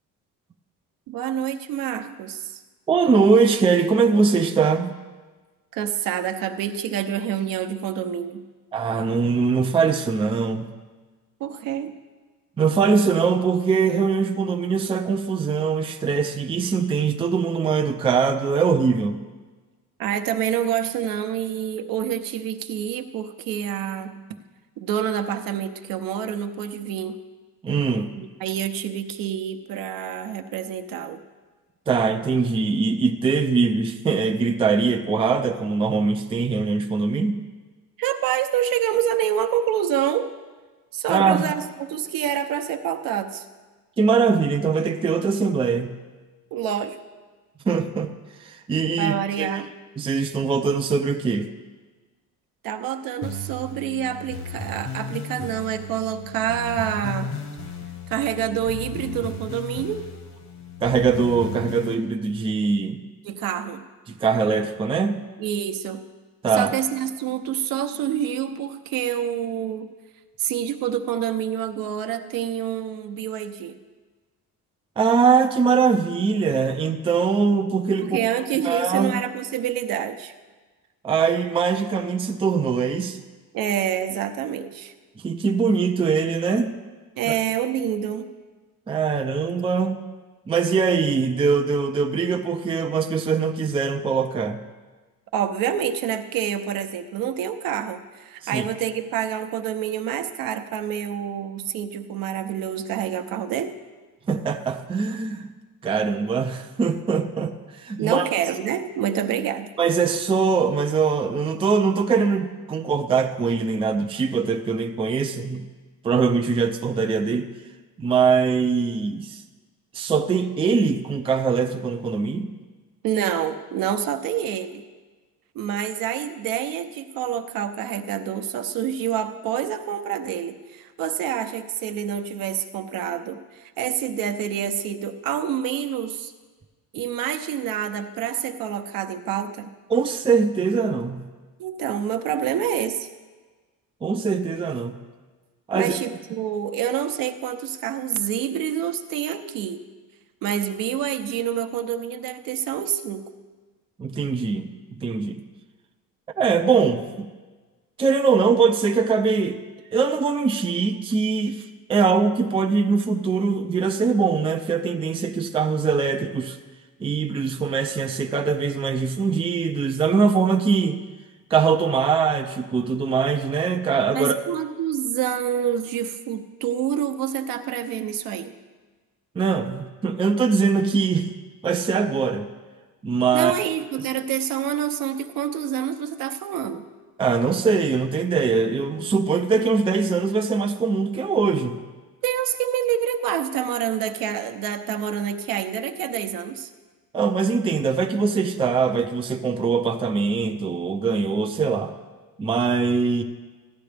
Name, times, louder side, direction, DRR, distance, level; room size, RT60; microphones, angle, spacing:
voice 1, 1.1-2.6 5.7-8.4 11.4-11.9 20.0-24.3 24.8-27.2 28.2-31.2 38.0-40.3 40.9-43.4 46.5-47.0 49.0-49.7 52.6-57.3 58.1-60.0 63.2-63.9 65.4-66.0 66.5-69.9 70.4-73.8 78.0-80.3 83.5-84.9 87.2-88.3 95.3-103.8 108.0-109.7 123.0-124.8 125.5-136.3 136.9-139.7 141.6-143.1 145.7-149.8 150.4-153.2 174.1-178.5 183.3-186.9 192.2-196.7, right 10 dB, 70° right, 7 dB, 0.8 m, -27 dB
voice 2, 2.9-4.9 8.7-10.7 12.6-19.2 27.6-28.1 31.9-37.4 41.1-41.5 44.0-46.0 47.7-48.1 48.4-49.6 50.0-51.5 60.8-63.0 64.1-65.2 66.4-66.7 75.0-78.2 78.6-79.2 81.0-83.2 85.2-86.8 87.3-87.4 88.9-90.0 90.5-94.6 98.5-98.7 104.3-105.5 105.8-108.3 109.8-115.7 116.0-117.5 118.0-119.4 119.9-122.5 139.9-141.3 144.0-145.0 145.7-145.9 154.0-155.4 156.4-157.3 158.0-159.6 159.9-161.6 161.9-166.6 167.0-171.0 171.5-174.4 179.4-181.3 181.6-182.5 183.0-183.5 187.2-191.8 197.1-201.9 202.4-203.2, right 5 dB, 15° right, 5 dB, 0.4 m, -22 dB
sound 1, 53.2-61.9, left 2 dB, 50° left, 1.4 m, -34 dB
15.0 x 10.5 x 3.4 m, 1.3 s
cardioid pair, 140°, 35 cm